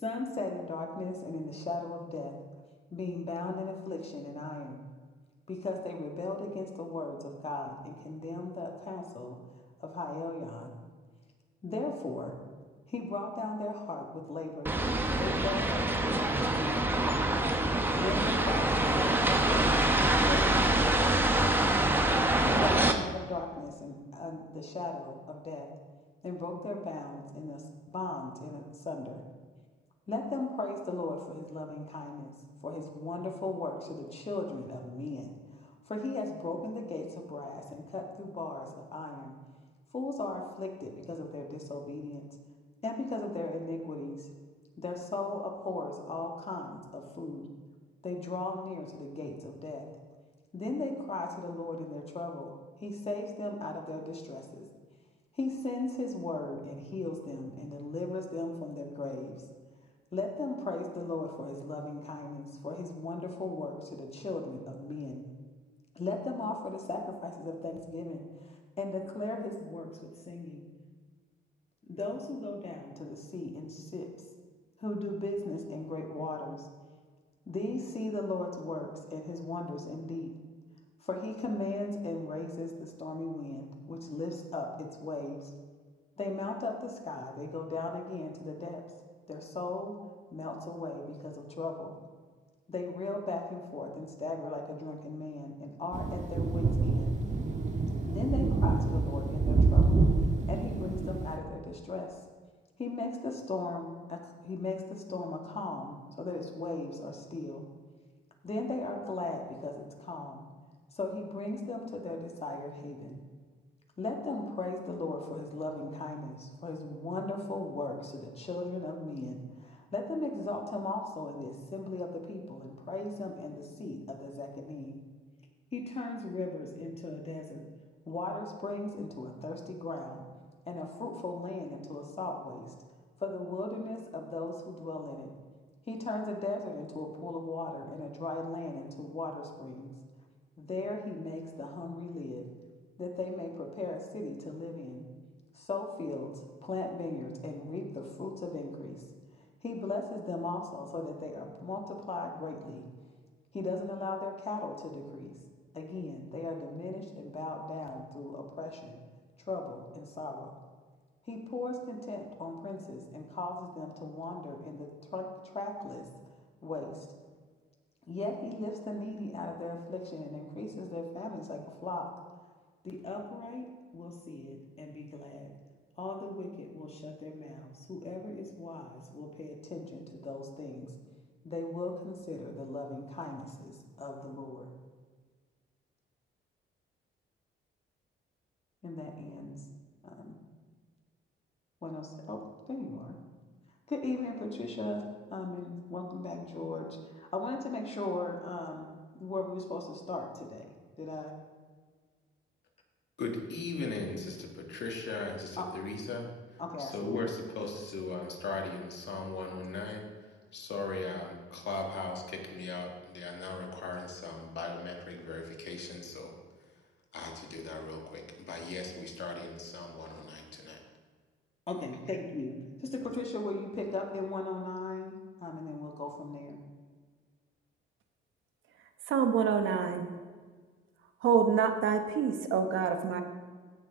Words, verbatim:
sun set in darkness and in the shadow of death, being bound in affliction and iron, because they rebelled against the words of God and condemned the counsel of Hayoyan. Therefore, he brought down their heart with labor. Of darkness and uh, the shadow of death, and broke their bounds in the bonds in asunder. Let them praise the Lord for his loving kindness, for his wonderful works to the children of men. For he has broken the gates of brass and cut through bars of iron. Fools are afflicted because of their disobedience, and because of their iniquities. Their soul abhors all kinds of food. They draw near to the gates of death. Then they cry to the Lord in their trouble. He saves them out of their distresses. He sends his word and heals them and delivers them from their graves. Let them praise the Lord for his loving kindness, for his wonderful works to the children of men. Let them offer the sacrifices of thanksgiving and declare his works with singing. Those who go down to the sea in ships, who do business in great waters, these see the Lord's works and his wonders indeed. For he commands and raises the stormy wind, which lifts up its waves. They mount up the sky, they go down again to the depths. Their soul melts away because of trouble. They reel back and forth and stagger like a drunken man, and are at their wits' end. Then they cry to the Lord in their trouble, and he brings them out of their distress. He makes the storm a, he makes the storm a calm, so that its waves are still. Then they are glad because it's calm. So he brings them to their desired haven. Let them praise the Lord for his loving kindness, for his wonderful works to the children of men. Let them exalt him also in the assembly of the people, and praise him in the seat of the Zechariah. He turns rivers into a desert, water springs into a thirsty ground, and a fruitful land into a salt waste, for the wilderness of those who dwell in it. He turns a desert into a pool of water, and a dry land into water springs. There he makes the hungry live, that they may prepare a city to live in. Sow fields, plant vineyards, and reap the fruits of increase. He blesses them also, so that they are multiplied greatly. He doesn't allow their cattle to decrease. Again, they are diminished and bowed down through oppression, trouble, and sorrow. He pours contempt on princes and causes them to wander in the tra- trackless waste. Yet he lifts the needy out of their affliction and increases their families like a flock. The upright will see it and be glad. All the wicked will shut their mouths. Whoever is wise will pay attention to those things. They will consider the loving kindnesses of the Lord. And that ends. Um, one oh six. Oh, there you are. Good evening, Patricia, um, and welcome back, George. I wanted to make sure um, where we were supposed to start today. Did I? Good evening, Sister Patricia and Sister oh. Theresa. Okay. So we're supposed to uh, start in Psalm one oh nine. Sorry, um, Clubhouse kicked me out. They are now requiring some biometric verification, so I had to do that real quick. But yes, we started in Psalm one oh nine tonight. Okay, thank you. Sister Patricia, will you pick up in one oh nine? Um, and then we'll go from there. Psalm one oh nine. Hold not thy peace, O God of my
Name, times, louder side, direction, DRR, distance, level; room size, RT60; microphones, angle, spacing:
voice 1, 0.0-2.3 2.9-4.8 5.5-9.4 9.8-10.7 11.6-12.3 12.9-14.7 15.2-17.3 18.0-21.8 22.4-25.7 26.2-29.2 30.1-32.3 32.6-39.3 39.9-42.3 42.8-44.3 44.8-47.5 48.0-49.9 50.5-52.5 52.8-54.7 55.3-59.4 60.1-65.2 66.0-69.9 70.3-70.6 71.9-74.1 74.8-76.7 77.5-80.3 81.0-85.5 86.2-88.8 89.3-90.0 90.3-91.9 92.7-97.2 98.0-100.0 100.5-102.1 102.8-107.6 108.4-110.4 110.9-113.2 114.0-125.0 125.7-127.6 128.1-130.2 130.7-132.7 133.2-135.3 135.9-139.9 140.6-142.5 143.0-145.0 145.5-149.0 149.6-152.8 153.5-155.3 155.7-159.0 159.5-160.5 161.3-166.1 166.6-167.1 168.1-172.1 172.8-173.7 173.9-175.5 176.0-180.9 181.4-184.7 188.8-189.6 190.0-190.3 191.8-193.1 193.9-195.0 195.3-198.9 199.2-200.7 201.0-201.3 205.6-205.7 206.6-207.2 221.7-226.6, left 2 dB, 30° left, 2 dB, 2.0 m, -38 dB
sound 1, 14.7-22.9, right 1 dB, 10° right, 1.0 m, -26 dB
sound 2, 95.9-101.4, right 3 dB, 35° right, 1.4 m, -27 dB
voice 2, 203.2-216.3 217.1-220.8, left 3 dB, 60° left, 2 dB, 2.0 m, -39 dB
voice 3, 229.1-230.1 231.2-233.2, right 7 dB, 80° right, 7 dB, 1.1 m, -27 dB
16.5 x 6.7 x 3.8 m, 1.5 s
cardioid pair, 90°, 20 cm